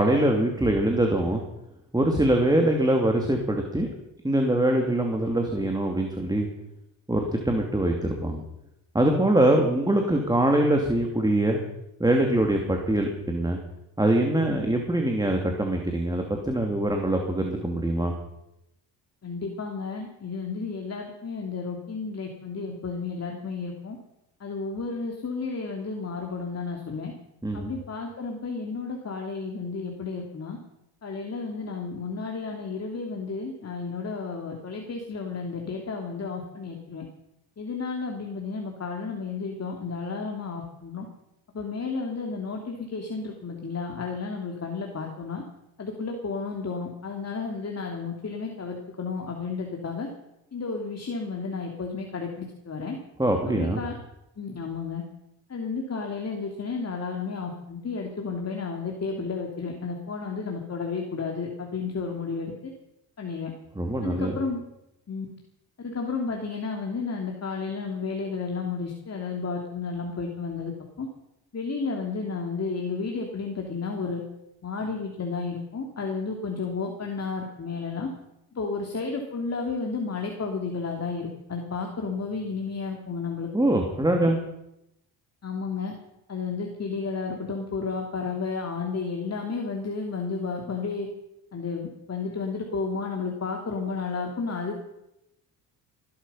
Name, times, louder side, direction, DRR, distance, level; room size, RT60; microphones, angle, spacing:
voice 1, 0.0-1.4 1.9-3.9 4.2-6.5 7.1-8.4 8.9-11.6 12.0-13.6 14.0-18.1 27.4-27.7 53.2-53.8 63.8-64.4 83.5-84.4, right 1 dB, 10° right, 2 dB, 2.7 m, -23 dB
voice 2, 19.2-24.0 24.4-27.1 27.5-30.6 31.0-37.0 37.6-41.1 41.5-45.4 45.8-50.1 50.5-53.0 53.5-54.0 54.4-55.0 55.5-62.7 63.2-63.5 64.0-64.6 65.1-65.3 65.8-71.1 71.5-74.2 74.6-78.1 78.5-83.5 84.1-84.3 85.4-85.9 86.3-91.1 91.5-94.8, left 4 dB, 35° left, 1 dB, 3.0 m, -32 dB
18.5 x 12.5 x 5.7 m, 0.86 s
cardioid pair, 80°, 43 cm